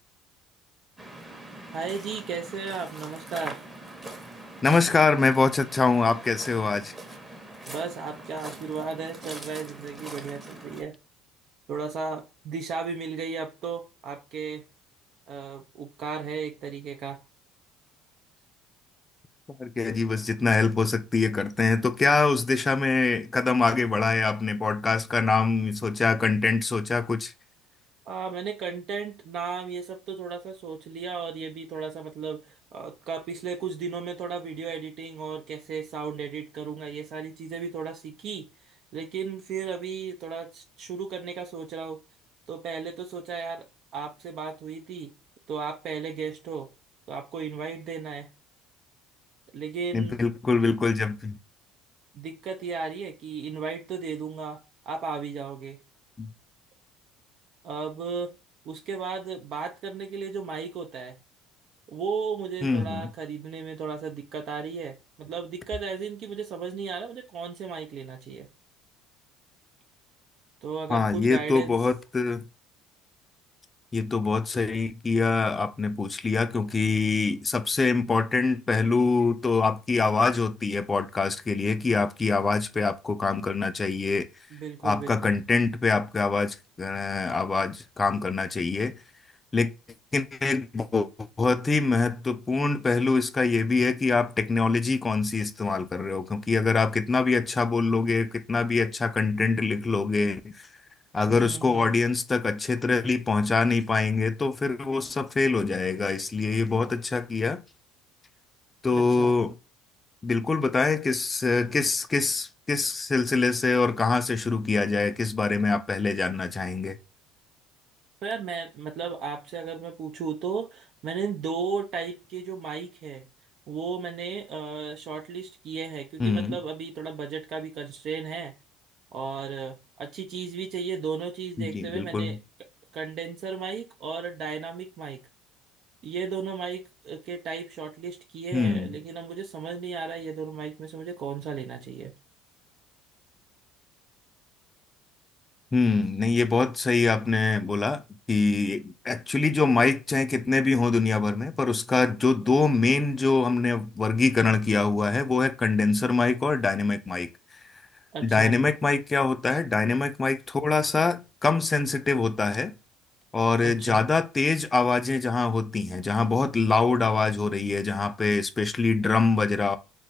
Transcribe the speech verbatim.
हाय जी, कैसे हैं आप? नमस्कार। नमस्कार। मैं बहुत अच्छा हूँ। आप कैसे हो आज? बस आपका आशीर्वाद है, चल रहा है, जिंदगी बढ़िया चल रही है। थोड़ा सा दिशा भी मिल गई अब तो। आपके अ, उपकार है एक तरीके का। और क्या जी, बस जितना हेल्प हो सकती है करते हैं। तो क्या उस दिशा में कदम आगे बढ़ाए आपने? पॉडकास्ट का नाम सोचा, कंटेंट सोचा कुछ? आ, मैंने कंटेंट नाम ये सब तो थोड़ा सा सोच लिया, और ये भी थोड़ा सा मतलब आ, का पिछले कुछ दिनों में थोड़ा वीडियो एडिटिंग और कैसे साउंड एडिट करूँगा ये सारी चीज़ें भी थोड़ा सीखी। लेकिन फिर अभी थोड़ा शुरू करने का सोच रहा हूँ। तो पहले तो सोचा यार, आपसे बात हुई थी, तो आप पहले गेस्ट हो, तो आपको इनवाइट देना है। लेकिन नहीं, बिल्कुल बिल्कुल। जब दिक्कत ये आ रही है कि इनवाइट तो दे दूंगा, आप आ भी जाओगे। अब उसके बाद बात करने के लिए जो माइक होता है, वो मुझे हम्म थोड़ा हम्म। खरीदने में थोड़ा सा दिक्कत आ रही है। मतलब दिक्कत ऐसी इनकी, मुझे समझ नहीं आ रहा मुझे कौन से माइक लेना चाहिए। तो अगर हाँ, कुछ ये तो गाइडेंस। बहुत ये तो बहुत सही किया आपने पूछ लिया, क्योंकि सबसे इम्पोर्टेंट पहलू तो आपकी आवाज़ होती है पॉडकास्ट के लिए, कि आपकी आवाज़ पे आपको काम करना चाहिए। बिल्कुल आपका बिल्कुल। कंटेंट पे आपकी आवाज़ अ, आवाज़ काम करना चाहिए। लेकिन एक बहुत ही महत्वपूर्ण पहलू इसका ये भी है कि आप टेक्नोलॉजी कौन सी इस्तेमाल कर रहे हो। क्योंकि अगर आप कितना भी अच्छा बोल लोगे, कितना भी अच्छा कंटेंट लिख लोगे, अगर हम्म उसको हम्म। ऑडियंस तक अच्छे तरह पहुंचा नहीं पाएंगे तो फिर वो सब फेल हो जाएगा। इसलिए ये बहुत अच्छा किया। अच्छा। तो बिल्कुल बताएं, किस किस किस किस सिलसिले से और कहाँ से शुरू किया जाए, किस बारे में आप पहले जानना चाहेंगे? तो यार मैं मतलब आपसे अगर मैं पूछूँ तो मैंने दो टाइप के जो माइक है वो मैंने शॉर्ट लिस्ट किए हैं, क्योंकि हम्म मतलब अभी थोड़ा बजट का भी कंस्ट्रेन है, और अच्छी चीज़ भी चाहिए। दोनों चीज़ जी देखते हुए मैंने बिल्कुल। कंडेंसर माइक और डायनामिक माइक, ये दोनों माइक के टाइप शॉर्ट लिस्ट किए हैं। हम्म लेकिन अब मुझे समझ नहीं आ रहा है ये दोनों माइक में से मुझे कौन सा लेना चाहिए। हम्म नहीं, ये बहुत सही आपने बोला कि एक्चुअली जो माइक चाहे कितने भी हों दुनिया भर में, पर उसका जो दो मेन जो हमने वर्गीकरण किया हुआ है वो है कंडेंसर माइक और डायनेमिक माइक। अच्छा। डायनेमिक माइक क्या होता है? डायनेमिक माइक थोड़ा सा कम सेंसिटिव होता है, और अच्छा। ज्यादा तेज आवाजें जहां होती हैं, जहां बहुत लाउड आवाज हो रही है, जहां पे स्पेशली ड्रम बज रहा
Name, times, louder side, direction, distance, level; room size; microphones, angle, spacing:
Waves surf, 1.0-10.8, right 1 dB, 15° right, 0.8 m, -43 dB
voice 1, 1.7-3.6 7.7-11.0 11.7-14.6 15.3-17.2 28.1-32.4 32.7-42.0 42.5-43.7 43.9-45.1 45.5-46.7 47.1-48.3 49.5-50.1 50.5-50.6 52.1-54.6 54.9-55.8 57.6-58.3 58.7-61.2 61.9-68.5 70.6-71.8 84.5-85.3 101.3-101.9 109.0-109.3 118.2-123.3 123.7-128.5 129.1-132.4 132.9-135.2 136.0-142.1 158.1-158.6 163.6-164.0, right 5 dB, 55° right, 0.3 m, -35 dB
voice 2, 4.6-6.9 19.6-27.3 49.9-51.4 56.2-56.3 62.6-63.0 70.9-72.4 73.9-84.3 84.8-89.0 89.5-89.7 90.1-91.1 91.4-100.7 101.1-107.6 108.8-109.5 110.2-117.0 126.2-126.6 131.6-132.4 138.5-138.9 145.7-148.0 148.3-157.3 158.2-162.7 163.3-169.8, left 4 dB, 25° left, 0.3 m, -24 dB
2.3 x 2.0 x 3.1 m
hypercardioid pair, 60°, 0 cm